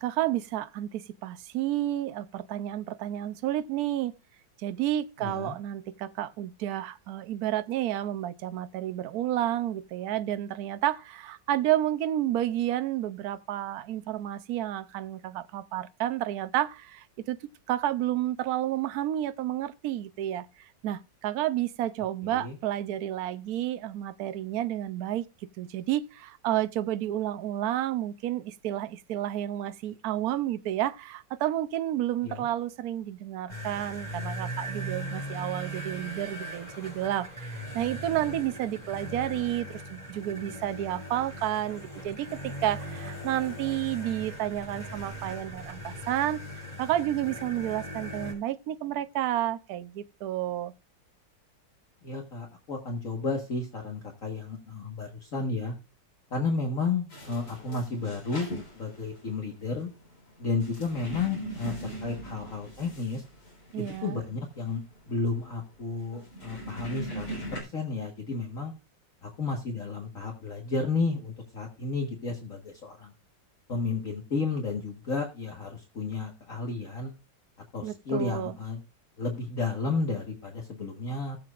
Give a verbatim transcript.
Kakak bisa antisipasi, eee, pertanyaan-pertanyaan sulit nih. Jadi kalau Iya, nanti Kakak udah, eee, ibaratnya ya membaca materi berulang gitu ya dan ternyata ada mungkin bagian beberapa informasi yang akan Kakak paparkan ternyata itu tuh Kakak belum terlalu memahami atau mengerti gitu ya. Nah, Kakak bisa coba oke. pelajari lagi, eee, materinya dengan baik gitu. Jadi, eee, coba diulang-ulang mungkin istilah-istilah yang masih awam gitu ya, atau mungkin belum Iya, terlalu sering didengarkan karena Kakak juga masih awal jadi leader gitu ya bisa dibilang. Nah itu nanti bisa dipelajari, terus juga bisa dihafalkan gitu. Jadi ketika nanti ditanyakan sama klien dan atasan, Kakak juga bisa menjelaskan dengan baik nih ke mereka, kayak gitu. iya Kak, aku akan coba sih saran Kakak yang, eee, barusan ya. Karena memang, eee, aku masih baru sebagai tim leader dan juga memang, eee, terkait hal-hal teknis, itu tuh Iya, banyak yang belum aku, eee, pahami seratus persen ya. Jadi memang aku masih dalam tahap belajar nih untuk saat ini gitu ya sebagai seorang pemimpin tim dan juga ya harus punya keahlian atau skill yang, betul. eee, lebih dalam daripada sebelumnya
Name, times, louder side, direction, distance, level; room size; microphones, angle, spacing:
voice 1, 0.0-4.1 4.6-17.4 17.7-20.5 20.8-25.2 25.6-46.4 46.8-50.7 63.7-64.2 77.8-78.5, right 13 dB, 65° right, 1.1 m, -31 dB
voice 2, 5.2-5.6 22.2-22.6 32.2-32.5 52.0-55.7 56.3-58.5 58.7-59.9 60.4-63.2 63.8-68.7 69.2-73.1 73.7-77.1 77.7-78.8 79.2-81.4, left 4 dB, 50° left, 1.9 m, -32 dB
sound 1, 33.5-48.3, equal, 20° left, 5.0 m, -39 dB
sound 2, 57.1-67.6, right 1 dB, 70° left, 4.5 m, -41 dB
19.0 x 7.5 x 2.4 m
omnidirectional pair, 2.0 m